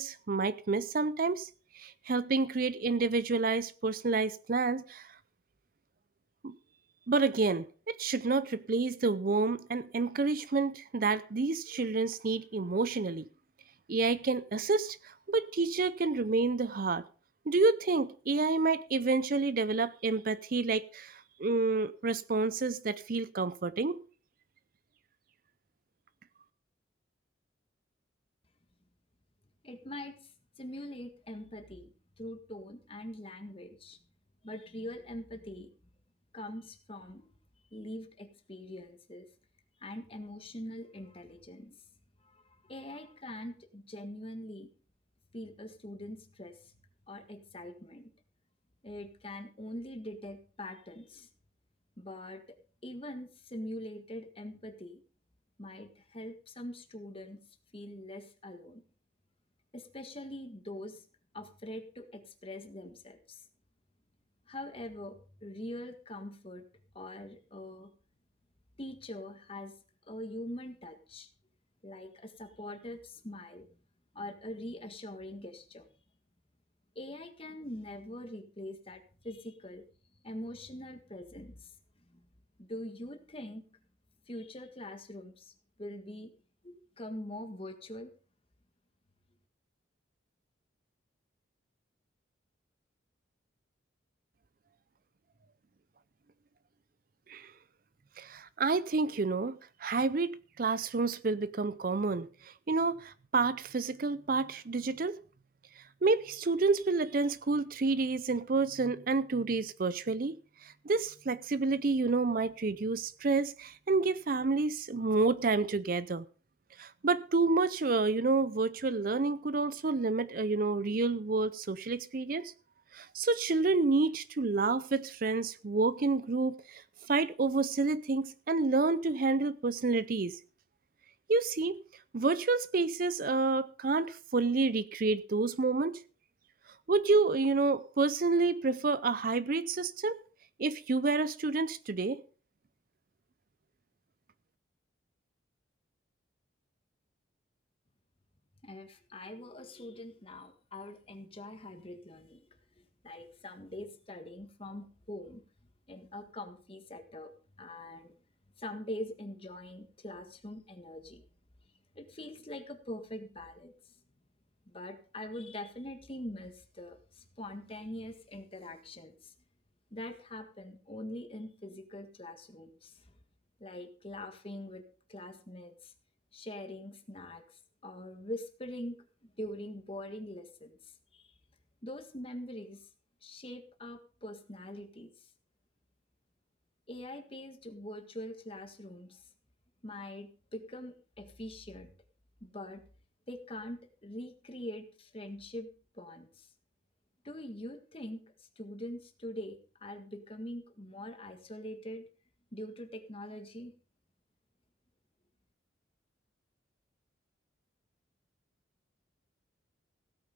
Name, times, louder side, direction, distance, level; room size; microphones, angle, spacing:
voice 1, 0.0-1.5 1.7-5.1 6.4-6.5 7.1-13.3 13.9-17.0 17.5-24.0 97.3-97.5 98.2-105.2 106.0-110.4 110.6-116.2 116.8-122.5 122.9-126.8 127.1-130.3 131.3-131.8 132.1-136.0 136.9-140.2 140.6-142.2, right 3 dB, 45° right, 0.5 m, -29 dB
voice 2, 29.6-34.0 34.4-35.7 36.3-37.3 37.7-39.3 39.8-41.8 42.2-44.7 45.3-46.7 47.1-48.1 48.8-51.3 52.0-52.6 52.8-55.0 55.6-57.4 57.7-58.8 59.7-61.0 61.3-63.4 64.5-66.6 66.9-67.9 68.8-69.7 70.1-71.3 71.8-73.7 74.1-75.9 76.9-79.8 80.2-81.7 82.1-82.2 82.6-83.6 84.3-85.5 85.8-86.3 86.6-88.1 148.6-152.4 153.0-155.4 155.9-157.3 157.6-158.1 158.6-161.2 161.9-163.9 164.7-169.3 169.9-173.0 173.6-175.9 176.3-179.0 179.2-181.3 181.8-182.8 183.2-185.3 186.9-189.2 189.8-191.9 192.4-192.8 193.3-196.5 197.2-202.0 202.5-203.7, left 1 dB, 30° left, 1.7 m, -44 dB
16.5 x 9.0 x 5.2 m
head